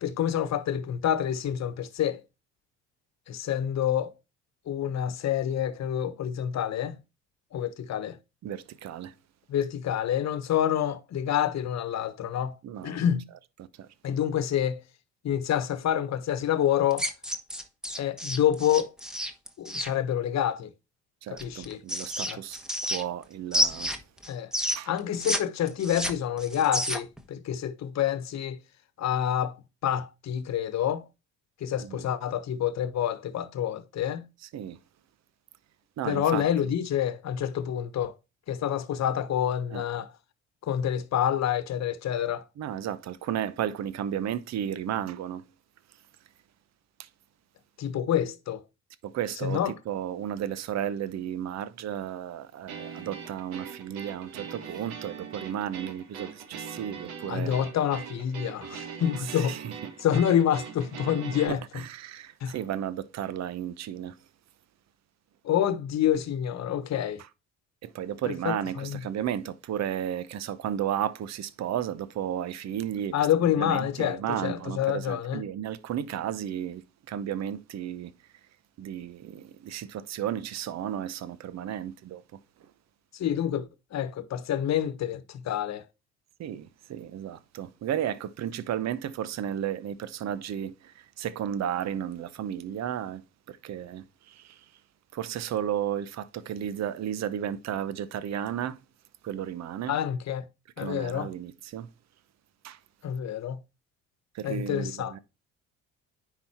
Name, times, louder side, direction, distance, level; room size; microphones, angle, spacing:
voice 1, 0.0-2.2 3.3-4.1 4.7-7.0 7.5-8.2 9.5-12.5 12.8-13.3 14.0-14.8 15.2-17.1 18.0-18.9 19.6-20.7 21.4-21.8 22.3-22.4 24.3-24.5 24.9-28.6 29.0-29.6 29.8-31.1 31.6-34.3 36.0-38.1 38.5-40.1 40.6-42.4 47.8-48.6 49.4-49.7 57.3-59.6 60.0-61.6 62.4-62.5 65.4-67.2 68.3-69.0 73.1-75.4 83.1-85.8 99.9-100.4 100.8-101.3 103.0-103.6 104.4-105.2, left 10 dB, 50° left, 1.2 m, -27 dB
voice 2, 8.4-9.1 12.6-13.0 13.6-13.9 21.2-24.0 24.7-24.9 31.8-32.1 34.4-34.8 36.0-36.7 39.7-39.9 42.6-45.5 47.0-47.1 49.0-57.6 59.2-59.7 61.5-64.2 67.8-73.3 73.6-78.1 78.8-82.7 86.4-94.7 95.1-98.8 99.2-100.0 100.8-101.9 102.6-102.8 104.3-105.2, right 10 dB, 50° right, 0.9 m, -34 dB
sound 1, 16.9-19.9 21.4-23.2 23.5-25.4 25.7-27.2, equal, ahead, 1.2 m, -30 dB
sound 2, 52.7-61.5, right 7 dB, 75° right, 1.5 m, -41 dB
9.7 x 4.1 x 4.3 m
hypercardioid pair, 60°, 35 cm